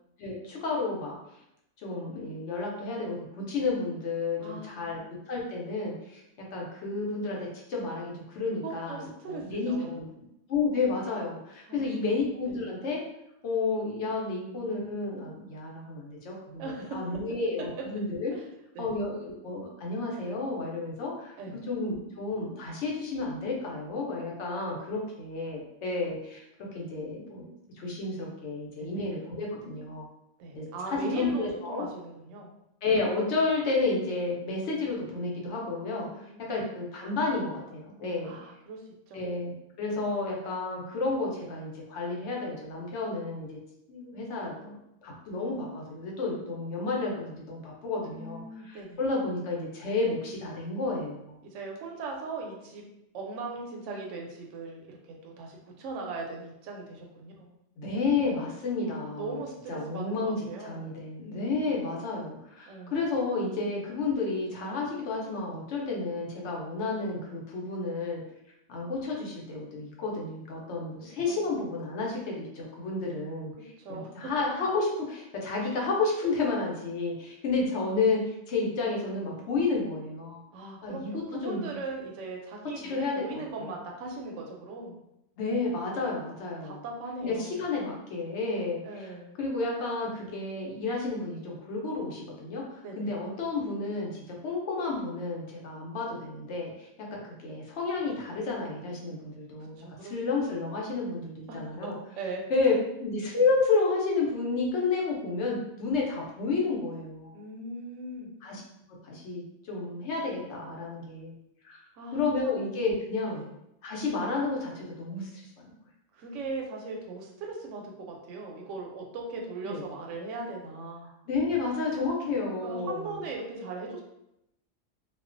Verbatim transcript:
네. 추가로 막 좀 이 연락도 해야 되고 그 고치는 분들 좀 잘 아. 못할 때는 약간 그분들한테 직접 말하긴 좀 그것도 그러니까 이 스트레스죠. 매니저분 어 네 맞아요. 그래서 이 아 네. 매니저분들한테 어 "야 근데 이거는" 아 야라고 하면 안 되죠. 그분들한테. "아 왜 어 그분들 어 네. 여 뭐 안녕하세요." 막 이러면서 "이거 예. 좀 좀 다시 해 주시면 안 될까요?" 막 약간 그렇게 예 그렇게 인제 뭐 이제 조심스럽게 이제 네네. 이메일을 보내거든요. 네. 이제 아 사진 메일로 첨부해서. 소통하시는군요. 예. 어쩔 때는 인제 메시지로도 보내기도 하고요. 약간 음. 그 반반인 것 같아요. 예. 아 그럴 수 있죠. 예. 그래서 약간 그런 거 제가 인제 관리를 해야 되고 이제 남편은 인제 지 회사 너 바쁘 너무 바빠서 요새 또 너무 연말이라 그런지 너무 바쁘거든요. 음 네네. 그러다 보니까 인제 제 몫이 다 된 거예요. 이제 혼자서 이 집 엉망진창이 된 집을 이렇게 또 다시 고쳐 나가야 되는 입장이 되셨군요. 네 어 맞습니다. 너무 진짜 스트레스 받을 것 같아요. 엉망진창이 된 네 음. 맞아요. 어. 그래서 이제 그분들이 잘하시기도 하지만 어쩔 때는 제가 원하는 그 부분을 안 고쳐 주실 때도 있거든요. 그러니까 어떤 뭐 세심한 어. 부분 안 하실 때도 있죠. 그분들은 그냥 그쵸. 하 하고 싶은 그러니까 자기가 하고 싶은 데만 하지. 근데 저는 제 입장에서는 막 보이는 거예요. 아 아 그럼요. 이것도 좀 그분들은 이제 자기 터치를 눈에 해야 될 것 보이는 같고. 것만 딱 하시는 거죠 그럼. 네 맞아요, 맞아요. 그냥 답답하네요. 시간에 맞게 예. 예. 그리고 약간 그게 일하시는 분이 좀 골고루 오시거든요. 근데 네네. 어떤 분은 진짜 꼼꼼한 분은 제가 안 봐도 되는데 약간 그게 성향이 다르잖아요 일하시는 분들도. 그쵸. 약간 그럴 수 있죠. 슬렁슬렁 하시는 분들도 있잖아요. 예. 예. 이제 슬렁슬렁 하시는 분이 끝내고 보면 눈에 다 보이는 거예요. 음. '다시 이거 다시 좀 해야 되겠다.'라는 게. 아 그러면 참 이게 그냥 네네. 다시 말하는 것 자체도 너무 스트레스 받는 거예요. 그게 사실 더 스트레스 받을 것 같아요. '이걸 어떻게 네. 돌려서 말을 해야 되나.' 네 맞아요. 어 한 정확해요. 번에 이렇게 잘 해 줬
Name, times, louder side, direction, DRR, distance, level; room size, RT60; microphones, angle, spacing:
voice 1, 0.2-1.1 1.8-5.0 5.3-6.2 6.5-10.1 10.5-13.0 13.4-18.3 18.8-21.3 21.7-26.4 26.7-27.5 27.8-30.1 30.5-31.9 32.8-38.4 39.1-39.5 39.8-43.6 43.9-44.8 45.0-51.4 57.8-59.3 59.7-60.4 60.6-68.2 68.7-73.5 73.9-80.4 80.8-81.1 81.4-81.7 82.8-83.1 83.5-83.6 85.4-86.8 87.2-101.9 102.5-102.7 103.0-107.3 108.4-108.6 109.0-111.4 111.6-111.8 112.1-113.4 113.8-115.7 119.6-119.8 121.3-123.1, left 3 dB, 75° left, -2 dB, 1.0 m, -31 dB
voice 2, 4.4-4.9 8.6-10.1 11.7-12.0 12.5-12.7 16.6-17.1 18.3-18.4 18.7-18.9 21.4-21.6 28.8-28.9 30.4-32.5 36.0-36.6 38.2-39.4 48.1-49.0 51.4-52.8 53.1-57.5 58.8-60.9 62.7-63.0 71.2-71.5 73.8-74.3 80.5-85.0 86.6-87.7 88.8-89.3 92.8-93.1 99.6-100.2 101.5-101.9 102.2-102.4 107.3-108.3 111.9-112.8 113.4-113.5 116.1-121.1 122.6-124.0, right 3 dB, 90° right, 0 dB, 0.9 m, -39 dB
2.4 x 2.2 x 2.4 m, 0.83 s
omnidirectional pair, 1.2 m